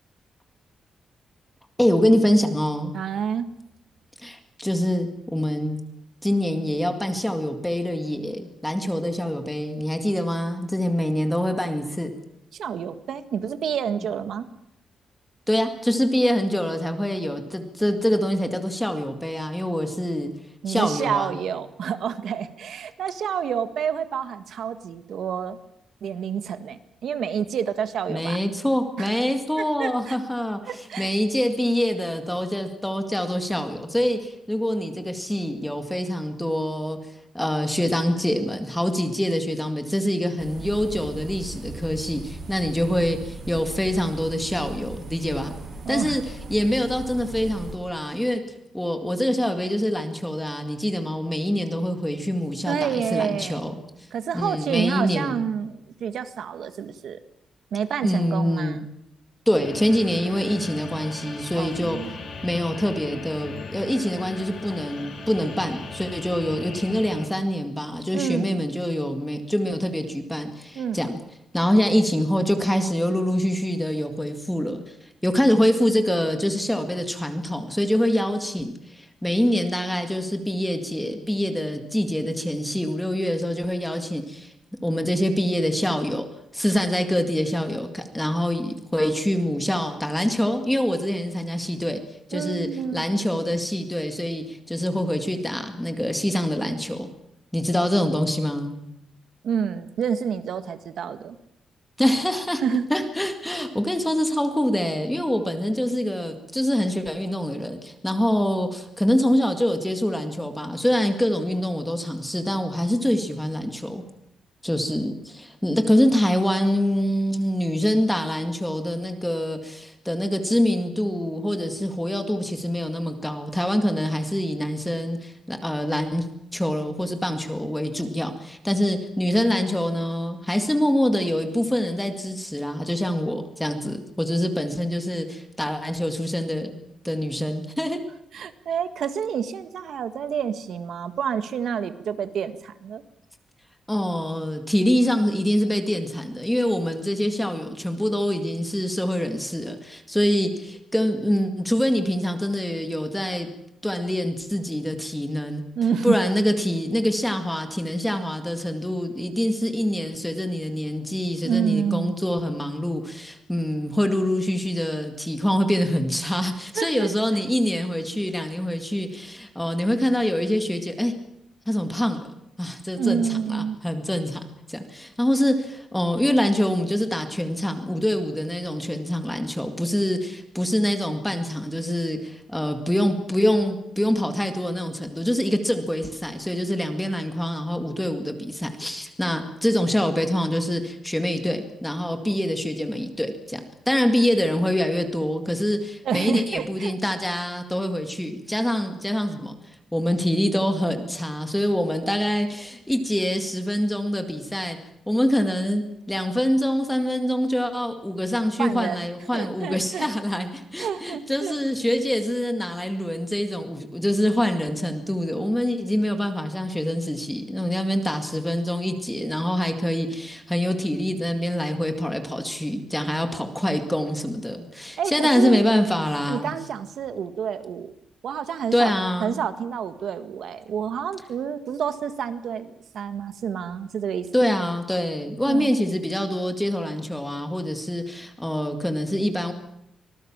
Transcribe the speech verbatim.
哎、我跟你分享哦，啊，就是我们今年也要办校友杯了耶，篮球的校友杯，你还记得吗？之前每年都会办一次。校友杯，你不是毕业很久了吗？对呀、就是毕业很久了才会有这这这个东西才叫做校友杯啊，因为我是你是校友啊。校友，OK。那校友杯会包含超级多年龄层呢，因为每一届都叫校友吧？没错，没错，哈哈，每一届毕业的都叫都叫做校友，所以如果你这个系有非常多呃学长姐们，好几届的学长们，这是一个很悠久的历史的科系，那你就会有非常多的校友，理解吧？但哦，是也没有到真的非常多啦，因为我我这个校友杯就是篮球的啊，你记得吗？我每一年都会回去母校打对一次篮耶。球，可是后嗯，期你好每一年。像比较少了，是不是？没办成功吗？嗯，对，前几年因为疫情的关系，所以哦，就没有特别的，呃，疫情的关系就是不能不能办，所以就有有停了两三年吧，就是学妹们嗯就有没就没有特别举办这样，嗯，然后现在疫情后就开始又陆陆续续的有恢复了，有开始恢复这个就是校友杯的传统，所以就会邀请。每一年大概就是毕业节、毕业的季节的前夕，五六月的时候就会邀请我们这些毕业的校友，四散在各地的校友，然后回去母校打篮球。因为我之前是参加系队，就是篮嗯，球的系队，所以就是会回去打那个系上的篮球。你知道这种东西吗？嗯，认识你之后才知道的。我跟你说是超酷的诶，因为我本身就是一个就是很喜欢运动的人，然后可能从小就有接触篮球吧。虽然各种运动我都尝试，但我还是最喜欢篮球。就是，嗯可是台湾嗯女生打篮球的那个的那个知名度或者是活跃度其实没有那么高，台湾可能还是以男生呃篮球或是棒球为主要，但是女生篮球呢，还是默默的有一部分人在支持啦，就像我这样子，我就是本身就是打篮球出身的的女生。哎，可是你现在还有在练习吗？不然去那里不就被电惨了？哦，体力上一定是被电惨的，因为我们这些校友全部都已经是社会人士了，所以跟嗯，除非你平常真的有在锻炼自己的体能，不嗯，然那个体那个下滑体能下滑的程度，一定是一年随着你的年纪，随着你的工嗯，作很忙碌，嗯，会陆陆续续的体况会变得很差，所以有时候你一年回去，两年回去，哦，你会看到有一些学姐，哎，她怎么胖了？啊，这正常啦，嗯，很正常这样。然后是哦，因为篮球我们就是打全场五对五的那种全场篮球，不是不是那种半场，就是呃不用不用不用跑太多的那种程度，就是一个正规赛，所以就是两边篮筐，然后五对五的比赛。那这种校友杯通常就是学妹一队，然后毕业的学姐们一队这样。当然毕业的人会越来越多，可是每一年也不一定大家都会回去，加上加上什么？我们体力都很差，所以我们大概一节十分钟的比赛，我们可能两分钟、三分钟就要五个上去换人。换来换五个下来，就是学姐是拿来轮这种五，就是换人程度的。我们已经没有办法像学生时期那种在那边打十分钟一节，然后还可以很有体力在那边来回跑来跑去，这样还要跑快攻什么的。哎，现在可是当然是没办法你刚啦。刚讲是五对五，我好像很对少很啊，少听到五对五，哎，我好像不是不是都是三对三吗？是吗？是这个意思吗？对啊，对，外面其实比较多街头篮球啊，或者是呃，可能是一般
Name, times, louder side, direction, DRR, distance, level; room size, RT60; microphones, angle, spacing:
voice 1, 1.8-2.9 4.2-5.8 6.2-12.1 15.5-20.3 20.7-21.4 28.1-37.0 37.3-45.5 45.9-46.2 46.5-48.4 48.7-53.7 54.3-55.5 58.0-58.8 59.5-62.0 62.4-71.2 71.5-74.9 75.2-84.5 84.8-86.3 86.5-92.0 92.3-97.1 97.5-98.8 102.0-102.6 102.9-114.0 114.6-126.3 126.5-136.8 137.0-138.0 143.9-153.5 153.8-155.6 156.0-171.1 171.7-172.2 172.6-174.4 174.7-193.6 193.9-199.6 199.9-204.8 205.1-226.5 228.7-229.4 234.3-239.5, equal, 5° left, 6 dB, 2.0 m, -25 dB
voice 2, 2.9-3.5 12.5-14.5 20.6-25.6 26.0-28.4 29.0-29.1 29.6-30.2 30.7-31.1 45.8-46.2 52.7-53.6 54.1-57.2 57.7-58.8 61.5-62.2 68.1-68.6 70.7-71.0 92.3-93.1 99.4-101.4 102.6-102.9 138.3-143.0 155.7-156.2 161.4-162.1 166.8-167.1 173.0-173.8 196.0-196.9 208.6-209.1 209.3-210.1 210.8-211.5 225.0-225.6 226.3-227.9 228.2-228.9 229.2-234.5 235.5-235.7, right 7 dB, 70° right, 10 dB, 1.7 m, -28 dB
sound 1, 40.4-47.8, right 3 dB, 45° right, 7.4 m, -38 dB
sound 2, 59.6-67.3, left 4 dB, 55° left, 6.2 m, -38 dB
25.0 x 19.0 x 7.4 m, 0.79 s
wide cardioid pair, 155°, 0 cm